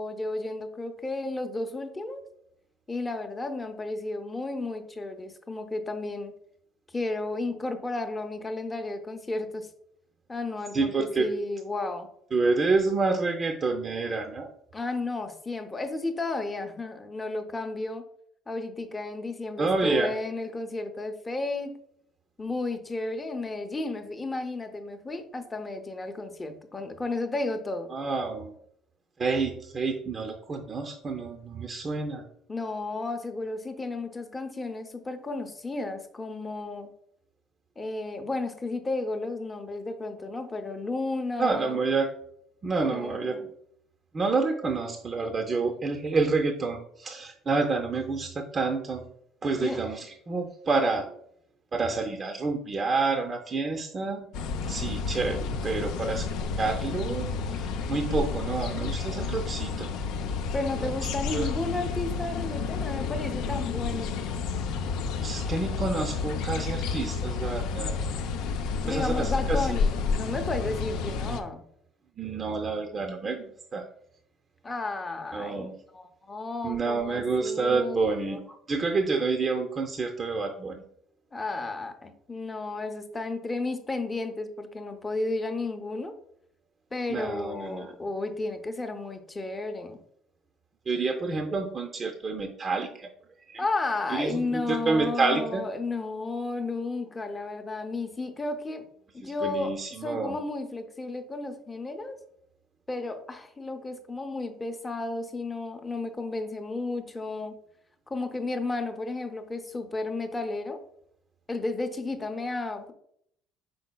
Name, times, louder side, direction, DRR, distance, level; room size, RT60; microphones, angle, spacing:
voice 1, 0.0-2.2 2.9-6.3 6.9-9.7 10.3-12.1 14.7-18.0 18.5-21.7 22.4-27.9 32.5-36.9 37.8-41.8 42.8-43.5 49.6-49.8 60.5-64.2 68.8-71.6 74.6-78.4 81.3-86.2 86.9-90.0 93.6-98.8 99.1-102.2 102.9-107.5 108.1-110.8 111.5-112.9, left 2 dB, 20° left, 6 dB, 0.6 m, -33 dB
voice 2, 10.7-11.3 12.3-14.5 19.6-20.1 27.9-28.5 29.2-32.3 41.4-42.1 42.6-43.4 44.1-49.1 49.4-51.1 51.7-54.3 54.7-56.3 56.6-59.9 60.8-61.5 65.2-67.9 68.9-69.8 72.2-73.8 75.3-75.8 76.6-80.8 87.1-87.9 90.9-93.1 93.5-93.7 94.1-95.6 99.2-100.4, right 4 dB, 35° right, 4 dB, 0.5 m, -28 dB
sound 1, 54.3-71.4, left 5 dB, 75° left, 0.4 m, -30 dB
5.2 x 3.8 x 2.2 m, 0.70 s
supercardioid pair, 85°, 0 cm